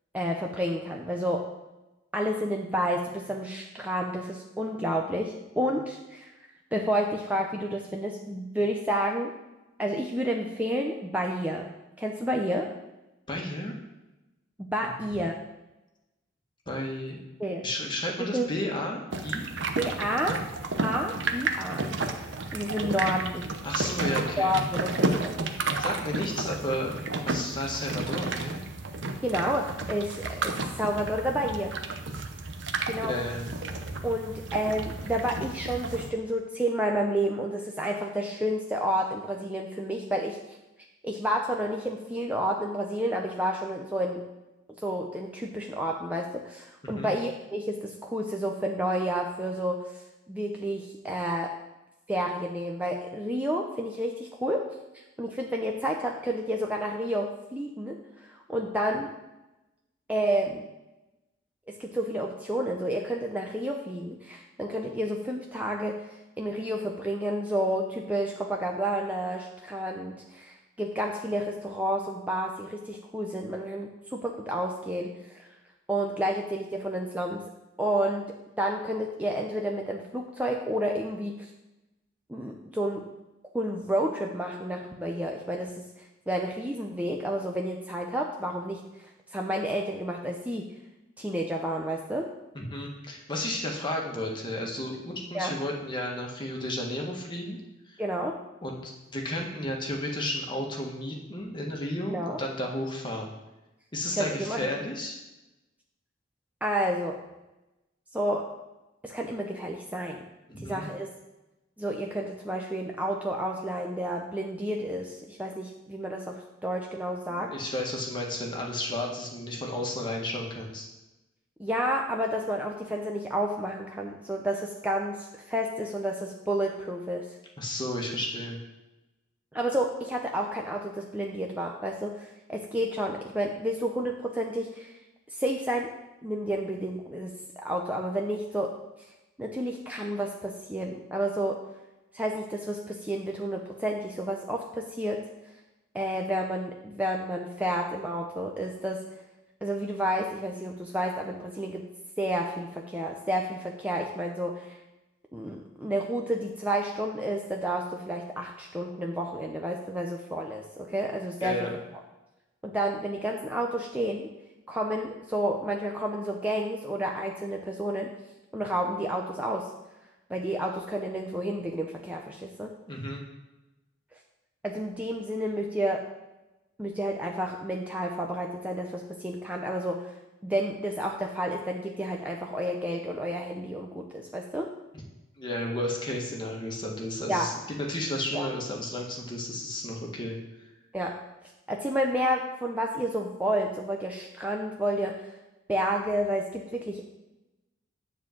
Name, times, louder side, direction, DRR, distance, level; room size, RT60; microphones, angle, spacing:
voice 1, 0.1-1.4 2.1-6.3 6.7-9.3 9.8-11.7 12.0-12.7 14.6-15.4 17.4-17.6 18.3-18.5 19.8-20.4 20.8-21.9 22.5-23.4 24.4-25.4 29.2-31.7 32.9-33.2 34.0-40.4 41.0-44.2 44.8-50.0 50.3-51.5 52.1-54.7 54.9-59.1 60.1-60.7 61.7-75.5 75.9-77.4 77.8-78.3 78.6-81.5 82.3-83.0 83.5-90.7 91.2-92.3 95.3-95.5 98.0-98.4 102.1-102.4 104.1-104.7 106.6-107.2 108.1-108.5 109.0-110.2 110.6-111.1 111.8-117.5 121.6-127.4 129.5-134.9 135.3-135.9 136.2-137.3 137.6-138.7 139.4-141.6 142.1-145.2 145.9-149.0 149.6-151.8 152.2-154.8 155.3-161.7 162.6-164.3 164.7-168.1 168.5-169.7 170.3-172.7 174.6-176.0 176.8-180.1 180.4-184.7 187.3-187.5 188.3-188.5 190.9-191.2 191.7-195.3 195.7-197.1, equal, 10° right, 0 dB, 0.7 m, -30 dB
voice 2, 13.3-13.7 14.8-15.1 16.7-17.2 17.6-19.4 23.6-24.6 25.8-27.0 27.3-28.6 33.0-33.5 46.8-47.1 92.6-97.6 97.9-98.0 98.6-103.3 103.9-105.2 110.5-110.9 117.3-120.9 127.6-128.6 161.4-161.7 172.9-173.2 185.4-190.4, left 1 dB, 25° left, 0 dB, 1.7 m, -33 dB
sound 1, 19.1-36.1, right 3 dB, 75° right, 0.8 m, -32 dB
9.9 x 4.5 x 7.3 m, 0.99 s
head